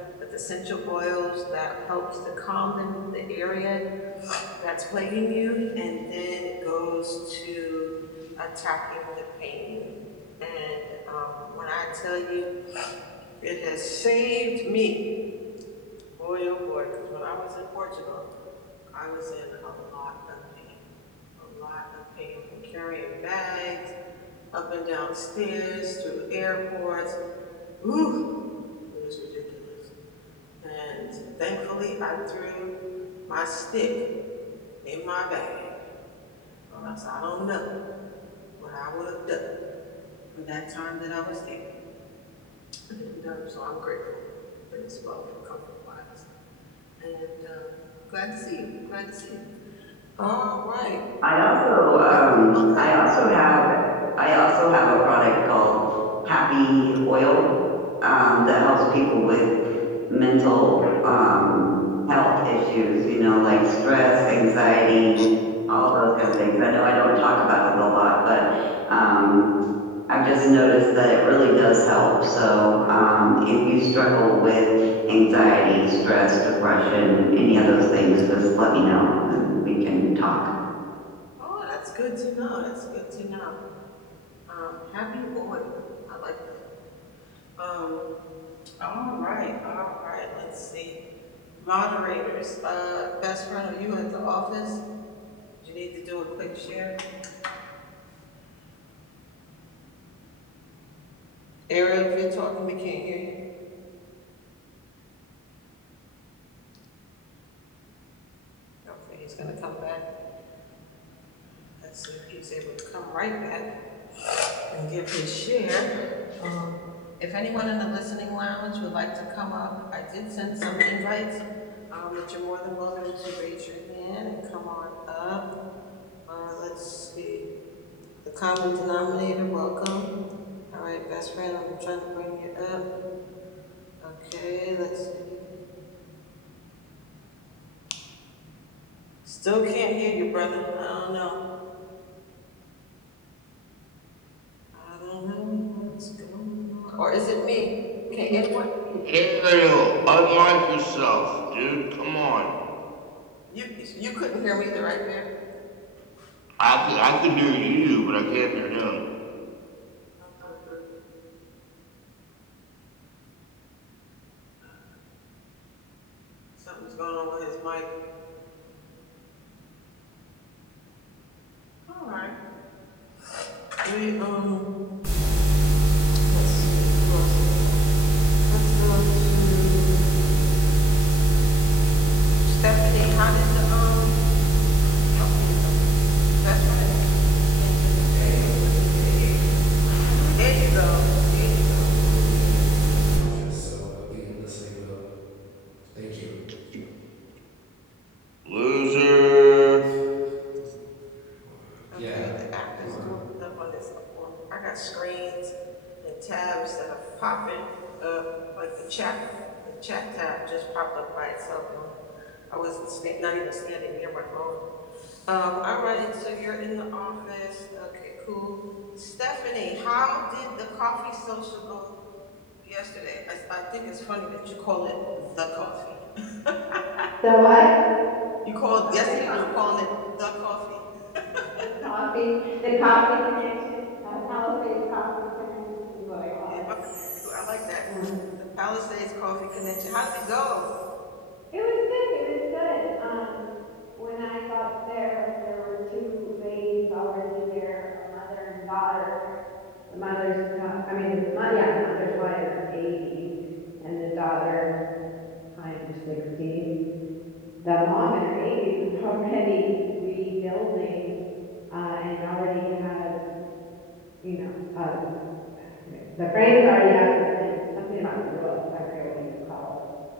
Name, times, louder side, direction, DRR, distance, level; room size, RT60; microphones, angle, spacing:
voice 1, 0.2-7.9 8.2-9.9 10.4-13.0 13.4-15.0 16.2-18.2 18.9-20.9 21.4-23.8 24.5-27.2 27.8-28.2 28.9-29.7 30.6-32.7 33.2-34.0 34.8-35.7 36.7-37.7 38.6-39.5 40.3-41.6 42.7-44.3 44.7-46.1 47.0-47.8 48.1-49.5 49.8-51.0 52.1-52.2 52.5-52.9 60.8-61.0 65.2-65.3 65.6-65.9 66.2-66.4 81.4-83.6 84.5-86.6 87.6-88.0 88.7-91.0 91.6-94.8 95.6-97.7 101.7-103.4 108.8-110.1 111.8-113.7 114.1-116.8 117.2-121.4 121.9-125.4 126.2-127.5 128.3-130.1 130.7-132.8 134.0-135.5 139.2-141.4 144.7-147.7 148.1-148.7 153.5-155.3 156.2-156.3 160.2-160.6 164.6-164.8 166.7-167.9 171.9-172.4 173.2-174.7 176.1-178.1 178.5-179.9 182.4-184.2 184.8-185.7 186.4-187.1 187.6-187.9 188.2-189.4 189.8-191.9 201.9-203.8 204.2-205.5 206.0-207.7 208.0-208.3 208.6-209.2 209.6-212.0 212.3-214.6 215.0-218.6 219.0-222.0 222.6-227.1 228.5-229.9 230.2-230.8 231.1-231.9 236.5-236.8 237.2-237.9 238.6-240.7, left 4 dB, 65° left, 6 dB, 0.3 m, -30 dB
voice 2, 51.2-53.8 54.2-55.8 56.2-57.5 58.0-59.8 60.1-61.6 62.1-65.2 65.7-69.4 70.1-80.4, equal, 60° right, -7 dB, 1.1 m, -18 dB
voice 3, 148.9-152.5 156.6-159.1 160.4-160.8 196.7-196.9 198.5-199.9, right 2 dB, 85° right, 4 dB, 0.4 m, -20 dB
sound 1, 175.0-193.2, right 1 dB, 10° right, 1.1 m, -19 dB
voice 4, 187.8-188.5 188.9-189.2 191.8-195.1 195.8-196.3 196.7-196.9 199.8-200.0 200.2-200.7 201.2-202.4 202.8-203.2 235.7-235.9 237.1-237.8, right 1 dB, 40° right, -10 dB, 0.7 m, -36 dB
voice 5, 227.2-227.7 228.9-229.4 231.6-236.7 237.9-238.1 241.5-243.4 244.0-249.3 249.9-253.2 253.8-254.7 255.6-256.6 257.6-261.1 261.7-263.1 264.2-265.0 265.6-269.9, left 1 dB, 5° left, -9 dB, 0.6 m, -24 dB
4.5 x 2.4 x 3.3 m, 2.4 s
head